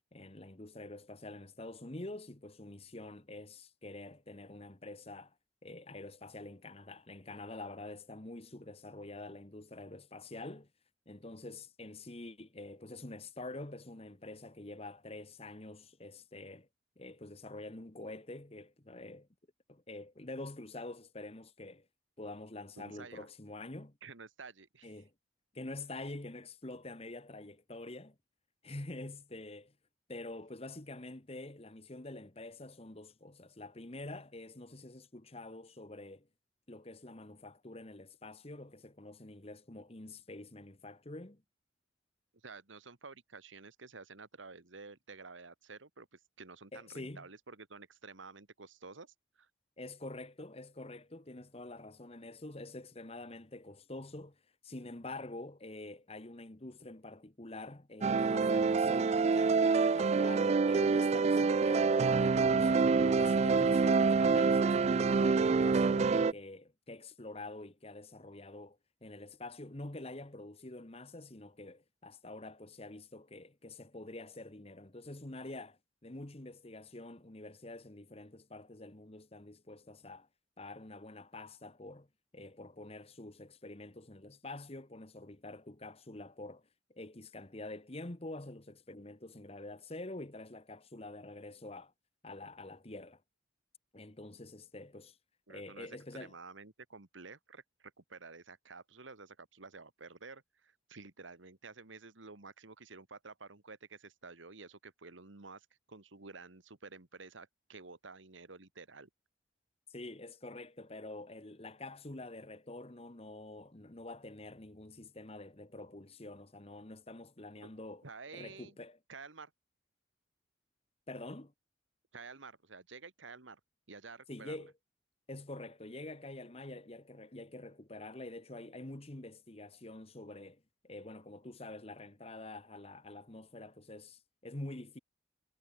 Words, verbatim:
en la industria aeroespacial en Estados Unidos y pues su misión es querer tener una empresa eh, aeroespacial en Canadá. En Canadá la verdad está muy subdesarrollada la industria aeroespacial. Entonces, en sí, eh, pues es una startup, es una empresa que lleva tres años este, eh, pues desarrollando un cohete que, eh, eh, dedos cruzados, esperemos que podamos lanzarlo el próximo año. Que no estalle. Eh, que no estalle, que no explote a media trayectoria. Este, pero pues básicamente la misión de la empresa son dos cosas. La primera es, no sé si has escuchado sobre lo que es la manufactura en el espacio, lo que se conoce en inglés como in-space manufacturing. O sea, no son fabricaciones que se hacen a través de, de gravedad cero, pero pues que no son tan Eh, sí, rentables porque son extremadamente costosas. es correcto, es correcto, tienes toda la razón en eso, es extremadamente costoso. Sin embargo, eh, hay una industria en particular eh, que es la farmacéutica, la cual eh, está desarrollando que, que ha explorado y que ha desarrollado en el espacio. No que la haya producido en masa, sino que hasta ahora pues se ha visto que, que se podría hacer dinero. Entonces es un área de mucha investigación. Universidades en diferentes partes del mundo están dispuestas a pagar una buena pasta por, eh, por poner sus experimentos en el espacio. Pones a orbitar tu cápsula por X cantidad de tiempo, haces los experimentos en gravedad cero y traes la cápsula de regreso a, a la, a la Tierra. Entonces, este, pues, Pero eso no eh, es eh, especial. extremadamente complejo re- recuperar esa cápsula, o sea, esa cápsula se va a perder. Literalmente hace meses lo máximo que hicieron fue atrapar un cohete que se estalló y eso que fue Elon Musk con su gran super empresa que bota dinero literal. Sí, es correcto, pero el- la cápsula de retorno no, no, no va a tener ningún sistema de, de propulsión, o sea, no, no estamos planeando Cae, recuperar. cae al mar, ¿Perdón? cae al mar, o sea, llega y cae al mar y allá a Sí, recuperarla. lle- es correcto. Llega acá y al mar y, y hay que, re- y hay que recuperarla. Y de hecho hay, hay mucha investigación sobre, eh, bueno, como tú sabes, la reentrada a la, a la atmósfera pues es, es muy difícil.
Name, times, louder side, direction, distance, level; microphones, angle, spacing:
voice 1, 0.1-5.3 5.6-10.7 11.1-16.7 17.0-19.3 19.7-21.9 22.2-24.0 24.8-25.1 25.5-28.2 28.6-29.7 30.1-36.3 36.7-41.4 46.7-47.3 49.8-59.6 59.9-80.3 80.6-82.1 82.3-91.9 92.2-93.2 93.9-95.2 95.5-96.3 109.9-118.0 118.3-119.0 121.1-121.5 124.3-124.7 125.3-135.0, left 2 dB, 30° left, 1.4 m, -47 dB
voice 2, 22.8-23.3 24.0-24.9 42.4-49.5 95.5-95.9 96.2-109.1 117.6-117.7 118.0-118.8 119.1-119.5 122.1-123.6 123.9-124.7, right 4 dB, 85° right, 1.8 m, -51 dB
sound 1, 58.0-66.3, right 4 dB, 35° right, 0.3 m, -27 dB
head